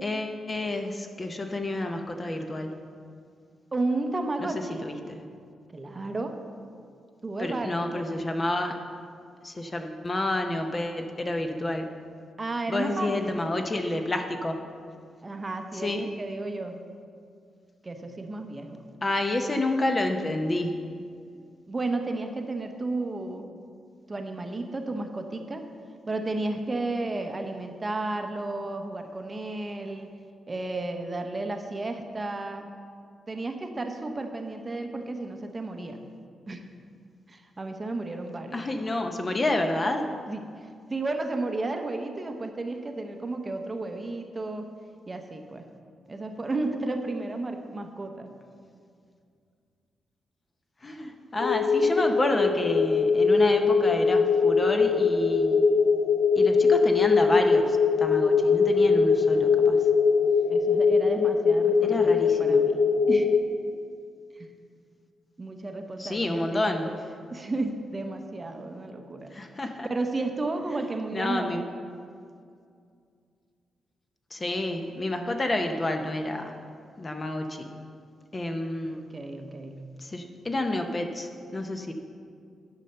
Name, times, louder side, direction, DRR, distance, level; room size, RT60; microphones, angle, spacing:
voice 1, 0.0-2.8 4.4-5.2 7.4-8.8 9.4-11.9 12.7-14.6 15.7-16.0 19.0-20.7 38.5-40.1 50.8-55.6 56.4-59.8 61.8-62.6 66.0-66.9 69.3-69.9 71.1-71.6 74.3-76.6 77.0-77.8 78.3-79.0 80.0-81.9, left 2 dB, 25° left, 5 dB, 0.7 m, -29 dB
voice 2, 3.7-4.8 5.7-6.3 7.2-8.3 12.4-13.4 15.2-16.8 17.8-18.8 21.7-23.6 24.1-25.6 26.1-30.1 30.5-32.7 33.3-36.0 36.5-36.6 37.3-38.6 40.3-44.6 45.1-45.6 46.1-48.3 60.5-62.8 63.1-63.3 65.4-67.0 67.3-69.3 69.9-71.7 78.9-79.8, right 2 dB, 25° right, 5 dB, 0.7 m, -33 dB
sound 1, 51.4-63.4, left 5 dB, 80° left, 0.6 m, -22 dB
11.0 x 5.6 x 6.6 m, 2.3 s
wide cardioid pair, 140°, 0 cm